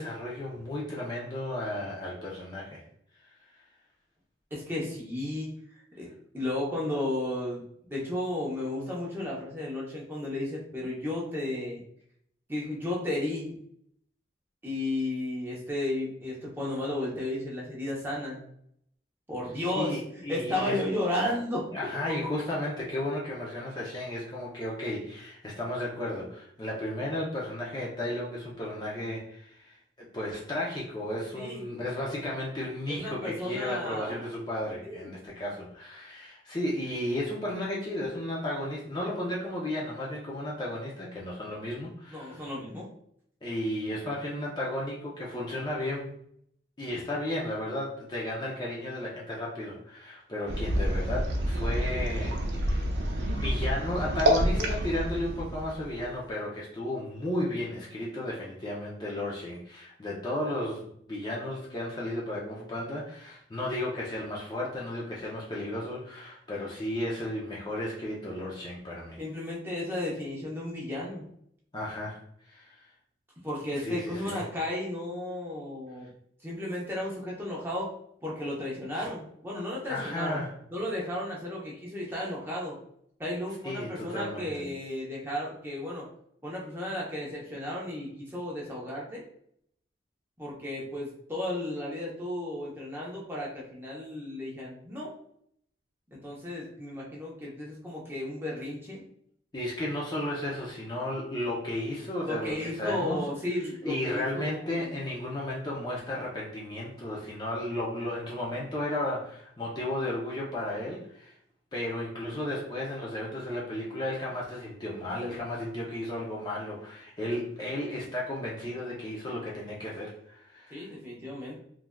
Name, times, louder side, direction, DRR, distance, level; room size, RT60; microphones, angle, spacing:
voice 1, 0.0-2.8 19.7-20.8 21.7-42.5 43.4-46.1 46.8-52.8 53.3-69.2 71.7-72.2 72.4-72.8 73.8-74.4 78.9-79.1 79.9-80.5 83.6-84.7 99.5-103.3 103.8-111.3 111.7-120.9, left 1 dB, 25° left, -4 dB, 0.5 m, -34 dB
voice 2, 4.5-5.5 6.0-6.1 6.3-7.6 7.9-11.8 12.5-13.6 14.6-18.4 19.3-21.7 22.2-22.3 31.3-31.6 32.9-34.3 34.8-35.1 42.1-42.9 69.2-71.3 73.4-76.1 76.4-77.9 78.2-80.4 80.7-82.8 83.2-86.1 86.4-89.2 90.4-95.1 96.1-99.0 102.3-104.9 120.7-121.6, left 1 dB, 10° right, -5 dB, 0.7 m, -34 dB
sound 1, 50.5-56.3, right 1 dB, 70° right, 0.5 m, -28 dB
3.2 x 2.4 x 2.2 m, 0.68 s
head